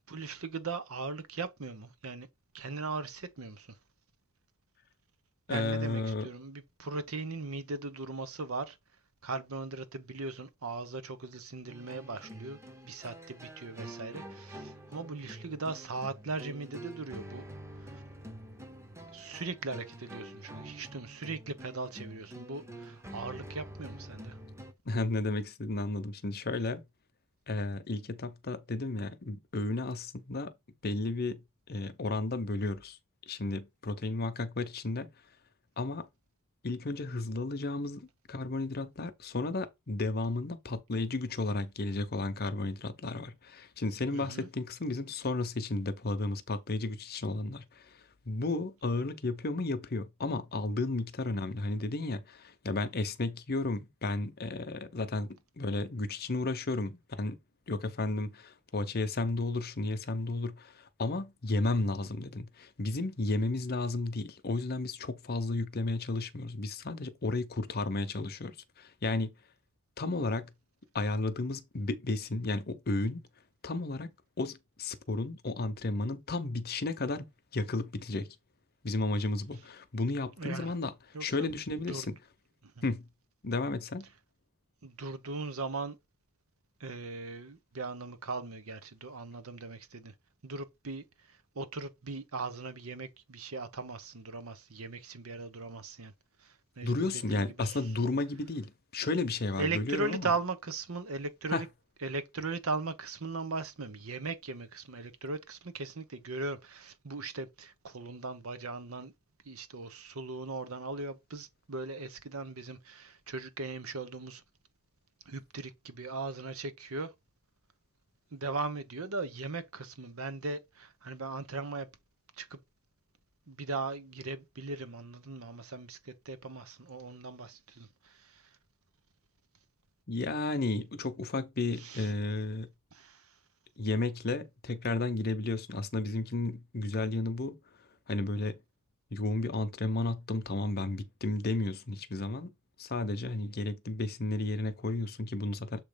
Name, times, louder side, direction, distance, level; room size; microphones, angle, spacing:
voice 1, 0.1-2.3 2.5-3.8 5.5-8.8 9.2-12.6 12.9-17.5 17.8-18.0 19.1-24.4 44.1-44.5 80.4-80.7 81.1-81.5 81.7-82.1 82.6-82.7 84.8-86.0 86.8-90.1 90.4-96.1 96.4-97.8 99.6-101.7 102.0-109.1 109.4-114.4 115.3-117.1 118.3-121.9 122.4-122.6 123.5-128.5 131.8-132.1 132.9-133.3, right 3 dB, 75° right, 1.0 m, -39 dB
voice 2, 5.5-6.3 24.9-26.8 27.5-30.5 30.8-31.4 31.7-33.0 33.3-35.1 35.8-36.1 36.6-48.0 48.3-57.4 57.7-69.3 70.0-70.5 70.9-73.2 73.6-74.1 74.4-77.3 77.5-78.4 78.8-80.9 81.2-82.2 82.8-83.1 83.4-84.1 96.8-100.3 101.5-101.6 130.1-132.7 133.8-137.6 138.1-138.6 139.1-142.5 142.8-145.8, left 2 dB, 45° left, 0.8 m, -33 dB
sound 1, 11.7-24.7, right 1 dB, 15° right, 0.9 m, -47 dB
7.4 x 3.1 x 5.1 m
head